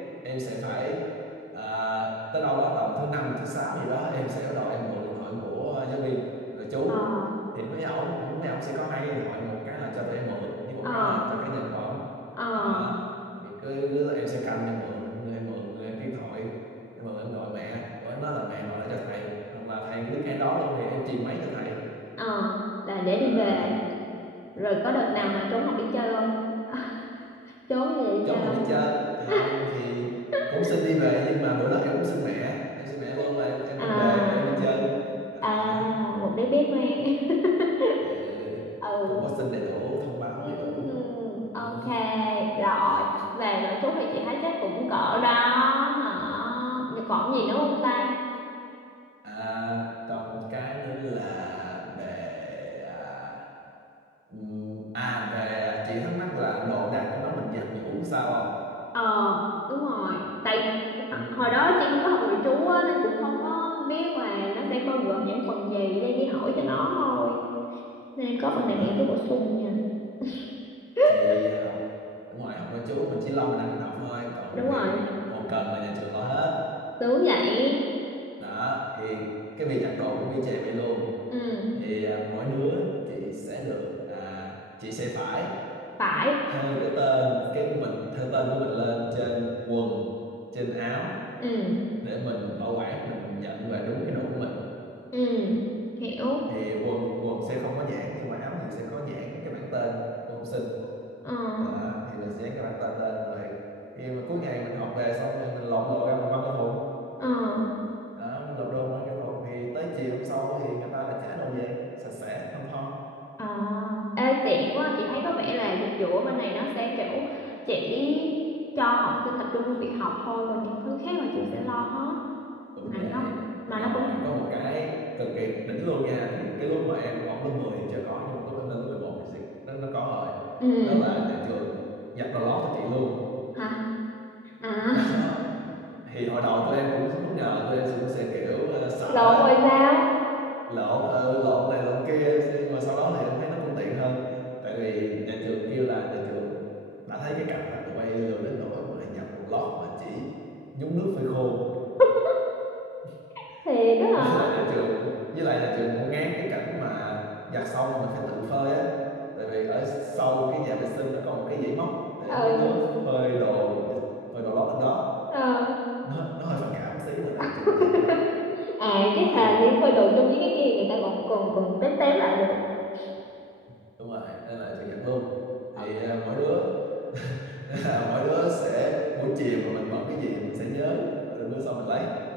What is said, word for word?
em sẽ phải à, tới đâu đó tầm thứ năm thứ sáu gì đó em sẽ bắt đầu em mượn điện thoại của giáo viên rồi chú Ờ. thì mấy ổng ổng mấy ổng sẽ có hai cái điện thoại, một cái là cho tụi em mượn với một cái là Ờ. cho cá nhân của ổng. Ờ. Đó thì cứ, cứ em sẽ canh em mượn người em mượn người em điện thoại em mượn em gọi mẹ gọi nó là mẹ gọi lại cho thầy hoặc là thầy đứng ngay đó luôn thì em truyền máy cho thầy. Ờ, là để đi về. Rồi có đợt nào mà trốn học đi chơi không? Trốn gì đi Trốn chơi học đi không? chơi thì em thì cũng xin đi về nhưng mà bữa đó em cũng xin mẹ em xin mẹ luôn là em, em đi về em đi À, chơi. à, Đó. một đứa bé ngoan. Ừ, cũng Ừ. có xin đầy đủ thông báo đầy đủ. Ừm, Ok, Ừ. rồi. Về rồi chú thì chị thấy chắc cũng cỡ đó hả? Rồi còn gì nữa không ta? À, còn một cái nữa là về à, ừm, à về à, chị thắc mắc là đồ đạc trong đó mình giặt giũ sao không? Ờ, đúng rồi. Tại hồi Ừ. đó chị không có học nội trú á, nên cũng không có biết là nó sẽ bao gồm những phần gì, nên đi hỏi cho nó thôi. Nên có phần này mẹ chú bổ À, sung nha. thì học ở ngoài học nội trú mình chỉ lo mình ăn mình học thôi còn Đúng việc rồi, hậu cần là nhà trường lo hết. đúng vậy. Đó thì cái việc giặt đồ cũng y chang vậy luôn. Ừ, Thì à, mỗi đứa chị sẽ được à, chị sẽ phải phải. thêu cái tên cái của mình thêu tên của mình lên trên quần trên áo Ừ, để mình bảo quản mình nhận về đúng cái đồ của mình. ừ, hiểu. Thì quần quần sẽ không có nhãn nhưng mà áo thì sẽ có nhãn cái bảng tên của học sinh. Ờ, Đó thì mình sẽ dán cái bảng tên lên rồi khi mà cuối ngày mình học về xong rồi mình lột đồ ra mình quăng cái thùng. ờ, Đó mình lột đồ quăng cái thùng thì tới chiều hôm sau thì người ta lại trả đồ về sạch sẽ thơm tho. à. Ê, tiện quá, chị thấy có vẻ là dịch vụ ở bên này nó sẽ kiểu chỉ cho học sinh tập trung vô việc học thôi, còn những thứ khác là trường sẽ lo hết. Đúng Mà nó vậy. mà nó cũng Rồi có một cái cực kỳ đỉnh luôn nha thì cái lúc mà em học lớp mười thì chưa có nhưng mà lúc em lên lớp mười một thì sẽ nó, nó có rồi. Đó ừ là nhà trường giặt đồ lót cho chị luôn. hả? À, Đó thì hồi đầu tụi em cũng bất ngờ tụi em cũng sẽ kiểu ờ, lộn sợ rồi sao? lộn ừ, lộn này lộn kia nhưng mà sau đó thì em thấy nó cũng tiện hơn tại vì nhà trường kêu là nhà trường đã thấy cái cảnh là tụi bay lười đến nỗi mà giặt quần lót mà chỉ nhúng nước phơi khô. Thiệt á với hả? lại nhà trường với lại nhà trường cũng ngán cái cảnh mà giặt xong rồi mình phải tự phơi á tại vì ở sau cái nhà vệ sinh nó có một cái dãy móc để mấy đứa Ừ, phơi đồ phơi đồ lót lên đó. ờ. Nó nó hơi phản cảm xí nên là nhà trường dẹp luôn. À, cái thà thì phơi đồ chung với cái kia người ta còn còn còn tém tém lại được. Đúng rồi nên là trường dẹp luôn. Thì à, Ok. mỗi đứa nên là mỗi đứa sẽ buổi chiều mà mình bận cái gì mình sẽ nhớ rồi bữa sau mình lấy.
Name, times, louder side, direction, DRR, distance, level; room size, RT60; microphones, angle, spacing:
voice 1, 0.2-1.0 1.5-6.2 6.5-7.0 7.5-12.1 12.5-13.0 13.4-16.5 17.0-21.8 23.2-23.7 25.0-25.4 28.3-30.1 30.5-34.9 35.3-35.9 38.0-38.7 39.1-41.0 41.4-41.9 49.2-53.4 54.3-58.5 61.1-61.5 68.5-69.0 71.1-71.8 72.3-74.9 75.3-76.6 78.4-79.3 79.6-81.1 81.7-85.5 86.5-90.0 90.5-91.1 92.0-94.6 96.5-100.7 101.6-103.5 103.9-106.8 108.2-112.9 122.8-123.3 123.7-130.3 130.8-131.8 132.1-133.2 134.9-135.4 135.6-135.8 136.1-139.4 140.7-144.3 144.6-146.6 147.1-150.3 150.7-151.6 154.2-157.2 157.5-158.9 159.4-164.0 164.3-165.1 166.0-168.1 169.3-169.6 174.0-175.3 175.7-176.7 177.1-182.2, right 1 dB, 60° right, -1 dB, 1.2 m, -29 dB
voice 2, 6.9-7.4 10.8-11.2 12.4-13.0 22.2-23.8 24.6-26.4 26.7-27.0 27.7-28.7 29.3-29.5 30.3-30.5 33.2-33.3 33.8-34.7 35.4-38.0 38.8-39.2 40.4-43.1 43.3-48.2 58.9-59.4 59.7-60.7 61.1-67.4 68.2-69.8 70.2-70.5 71.0-71.4 74.5-75.0 77.0-77.8 81.3-81.7 86.0-86.4 91.4-91.8 95.1-95.6 96.0-96.4 101.2-101.8 107.2-107.7 113.4-118.3 118.8-122.2 122.8-123.3 123.7-124.5 130.6-131.1 133.5-133.8 134.6-135.2 139.1-140.1 152.0-152.3 153.6-154.8 162.3-162.8 165.3-165.8 167.4-168.2 168.6-172.6 172.9-173.1 175.8-175.9, left 1 dB, 15° left, -1 dB, 0.7 m, -25 dB
7.8 x 5.4 x 4.5 m, 2.5 s
head